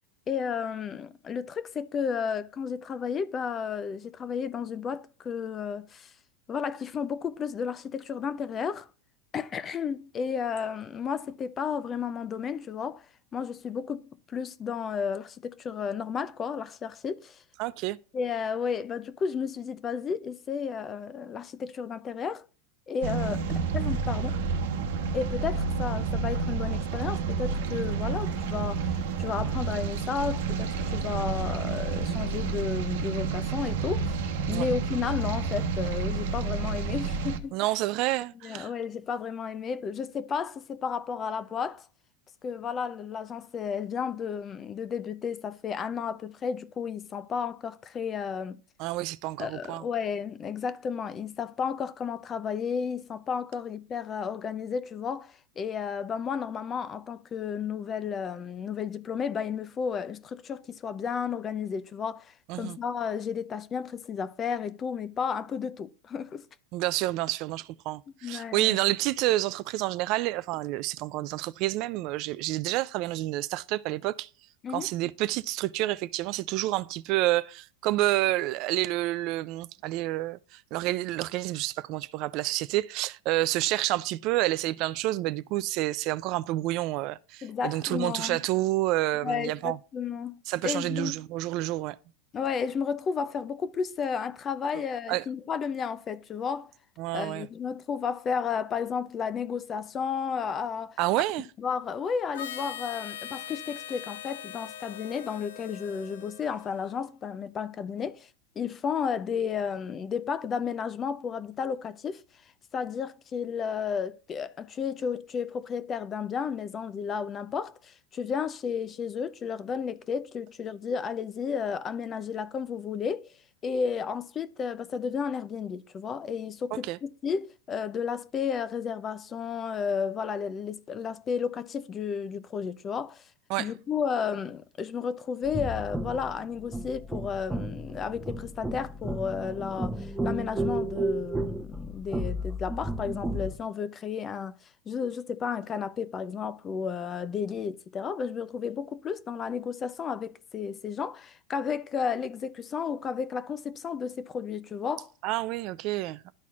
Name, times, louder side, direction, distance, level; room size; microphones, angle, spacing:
voice 1, 0.3-6.1 6.5-8.9 9.3-13.0 13.3-17.4 18.1-22.4 22.9-24.4 25.1-37.6 38.4-41.9 42.4-48.6 49.4-66.4 68.2-68.8 74.6-74.9 87.4-88.4 89.2-91.1 92.3-96.7 97.1-101.0 101.6-108.3 108.6-112.2 112.7-123.3 123.6-133.2 133.6-144.5 144.9-155.1, left 6 dB, 25° left, 0.5 m, -32 dB
voice 2, 17.6-18.0 32.0-32.2 34.5-34.7 37.5-38.7 48.8-49.8 62.5-62.8 66.7-74.3 74.7-89.8 90.5-92.0 95.1-95.2 97.0-97.5 101.0-101.5 126.7-127.0 133.5-133.7 155.2-156.3, right 17 dB, 45° right, 0.3 m, -29 dB
sound 1, 23.0-37.4, right 5 dB, 80° right, 1.0 m, -30 dB
Harmonica, 102.3-107.1, left 9 dB, 85° left, 0.6 m, -41 dB
sound 2, 135.4-143.5, right 1 dB, 5° right, 0.9 m, -33 dB
12.0 x 4.2 x 2.4 m
supercardioid pair, 140°, 0 cm